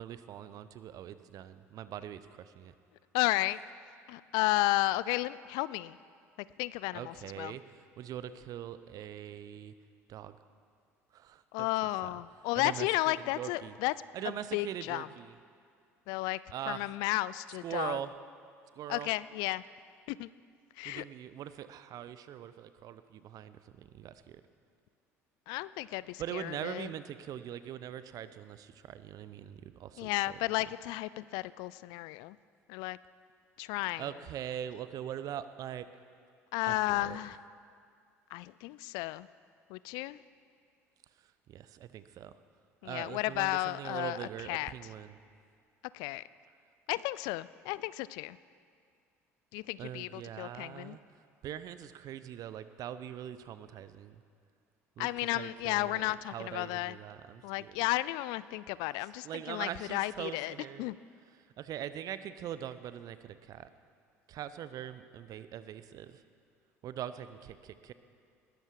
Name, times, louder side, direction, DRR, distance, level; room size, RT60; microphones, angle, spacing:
voice 1, 0.0-2.7 6.9-7.6 8.0-9.7 10.1-10.3 11.1-11.7 12.0-12.1 12.6-12.9 13.3-13.8 14.1-15.4 16.5-16.9 17.6-18.1 18.7-19.1 20.8-24.4 26.2-30.4 34.0-35.9 36.7-37.2 41.5-42.3 42.8-45.2 49.8-51.0 51.4-54.2 55.0-57.8 59.2-60.8 61.6-63.7 64.3-66.2 66.8-67.9, right 10 dB, 50° right, 13 dB, 0.8 m, -42 dB
voice 2, 3.1-3.6 4.1-6.0 6.6-7.6 11.5-13.9 14.5-15.1 16.1-16.4 16.7-18.0 18.9-19.6 20.1-20.3 20.8-21.0 25.5-26.9 30.0-32.4 32.7-33.0 33.6-34.1 36.5-37.4 38.3-39.3 39.7-40.2 42.8-44.7 45.9-46.2 46.9-48.4 49.5-51.0 55.0-57.0 57.4-61.0, left 18 dB, 60° left, 18 dB, 0.4 m, -33 dB
20.0 x 13.0 x 4.8 m, 2.3 s
figure-of-eight pair, 60°, 8 cm